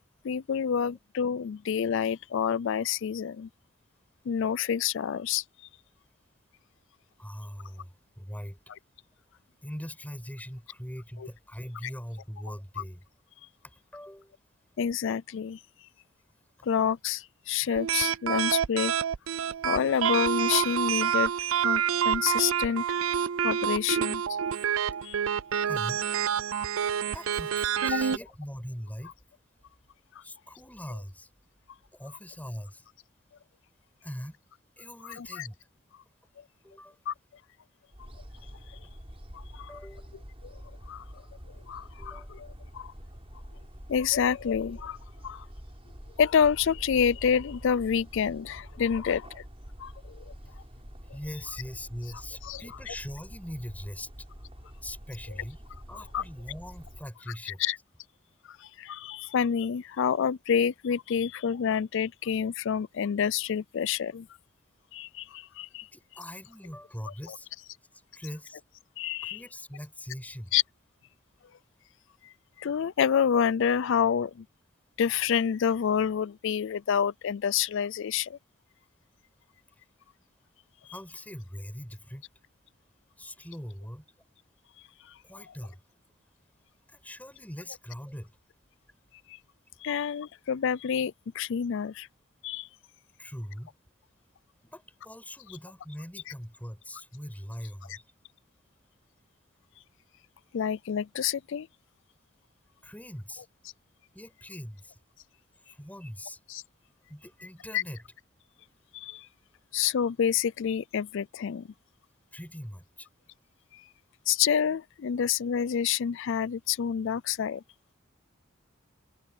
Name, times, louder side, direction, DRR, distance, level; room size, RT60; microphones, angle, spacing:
voice 1, 0.2-3.5 4.2-5.4 8.7-8.8 11.2-11.3 11.8-11.9 12.4-12.8 14.8-15.6 16.6-18.9 19.6-21.3 21.6-22.8 23.4-24.4 25.0-25.2 26.3-26.4 27.9-28.1 29.0-29.1 30.2-30.3 32.1-32.2 35.0-35.5 36.4-36.5 37.1-37.2 38.7-38.8 39.3-39.8 40.4-40.6 40.9-41.2 41.7-42.9 43.9-45.0 45.2-45.5 46.2-49.4 49.8-50.3 51.3-51.4 52.0-52.9 55.3-55.4 55.9-56.2 57.4-57.8 58.5-64.3 64.9-65.9 67.1-67.7 69.0-69.5 70.5-70.6 72.2-72.3 72.6-74.5 75.0-78.4 80.9-81.0 85.0-85.5 89.3-89.4 89.8-92.1 92.4-92.7 95.5-95.6 97.9-98.0 100.5-101.7 106.5-106.6 107.7-107.8 108.9-109.3 109.7-111.7 113.7-113.8 114.3-117.6, left 7 dB, 65° left, 0.4 m, -28 dB
voice 2, 7.2-8.6 9.6-13.0 13.6-14.3 16.6-16.7 25.7-26.0 27.0-29.1 30.2-31.3 31.9-32.8 34.0-34.4 34.8-35.6 36.6-37.0 39.7-40.1 42.0-42.3 49.1-49.2 50.5-50.6 51.1-54.1 54.8-57.6 65.9-67.5 67.9-68.6 69.2-70.5 80.9-82.2 83.2-84.0 85.2-85.8 86.9-88.3 89.9-90.0 93.2-93.7 94.7-98.0 102.8-103.5 104.1-105.0 105.6-106.4 107.1-108.0 112.3-113.1, equal, 10° left, 7.9 m, -41 dB
sound 1, 17.7-28.2, right 8 dB, 85° right, 0.5 m, -28 dB
sound 2, 37.9-57.1, equal, 30° right, 6.1 m, -46 dB
open air
head